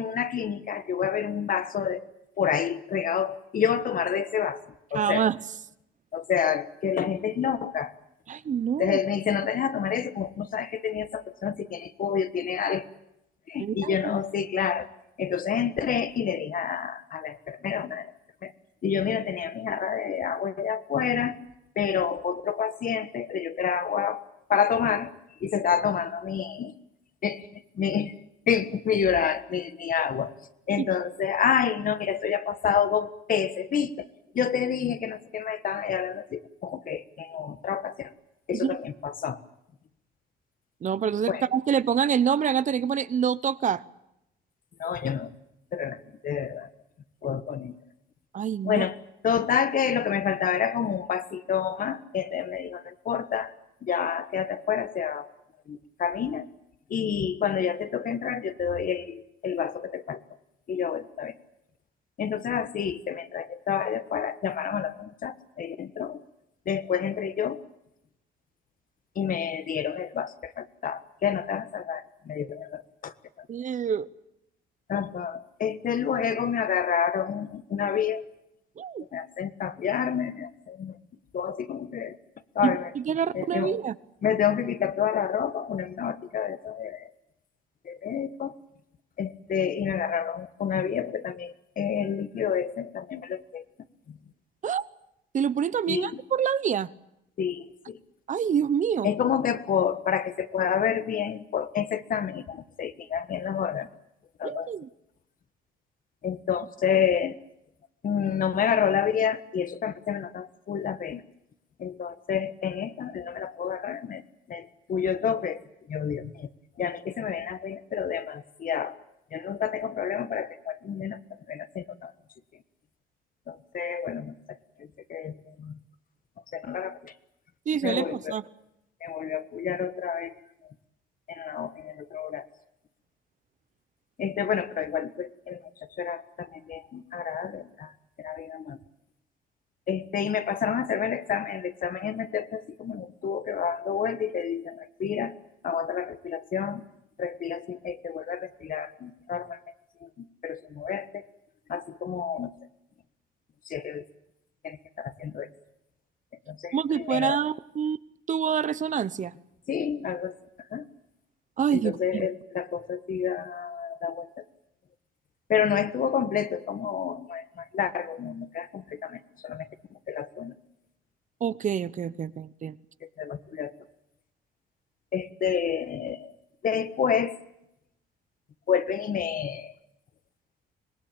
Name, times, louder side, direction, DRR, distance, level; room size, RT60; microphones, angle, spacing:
voice 1, 0.0-2.0 2.4-4.6 4.9-5.3 6.1-7.9 8.8-12.8 13.5-14.9 15.2-18.1 18.4-18.5 18.8-21.4 21.8-24.2 24.5-25.1 25.4-26.7 27.2-28.1 28.5-30.3 30.7-34.1 34.3-38.1 38.5-39.4 41.3-41.4 44.8-45.3 45.7-46.7 47.2-47.7 48.6-49.0 49.2-53.5 53.8-55.3 55.7-56.5 56.9-60.2 60.7-61.3 62.2-66.2 66.6-67.6 69.1-73.1 73.4-73.5 74.9-78.2 79.1-80.9 81.3-82.2 82.5-82.9 83.3-83.8 84.2-87.1 87.8-88.5 89.2-93.6 94.1-94.2 95.9-96.2 97.4-98.0 99.0-103.9 104.4-104.7 106.2-107.3 108.0-111.2 111.8-114.2 114.5-115.6 115.9-116.5 116.8-119.0 119.3-121.2 121.5-122.1 123.5-124.6 125.1-125.8 126.5-127.1 127.8-128.3 129.0-130.3 130.6-130.7 131.3-132.5 134.2-135.6 136.0-137.9 138.2-138.8 139.9-145.3 145.6-146.8 147.2-149.6 150.0-150.1 150.4-151.2 151.7-152.5 153.7-154.0 154.6-155.5 156.5-157.4 159.7-160.3 160.7-160.8 161.7-164.3 165.5-170.5 173.2-173.7 175.1-176.3 176.6-177.4 178.7-179.7, left 8 dB, 50° left, 12 dB, 1.5 m, -29 dB
voice 2, 4.9-5.4 8.3-9.0 13.6-13.9 30.8-30.9 38.5-38.8 40.8-43.8 48.3-48.8 73.5-74.1 78.8-79.0 82.6-83.9 94.6-94.9 95.3-96.9 98.3-99.1 104.4-104.9 127.7-128.4 156.7-158.0 158.3-159.3 161.6-162.3 171.4-172.8, right 8 dB, 45° right, 18 dB, 0.9 m, -26 dB
25.5 x 19.5 x 8.9 m, 0.83 s
cardioid pair, 100°, 18 cm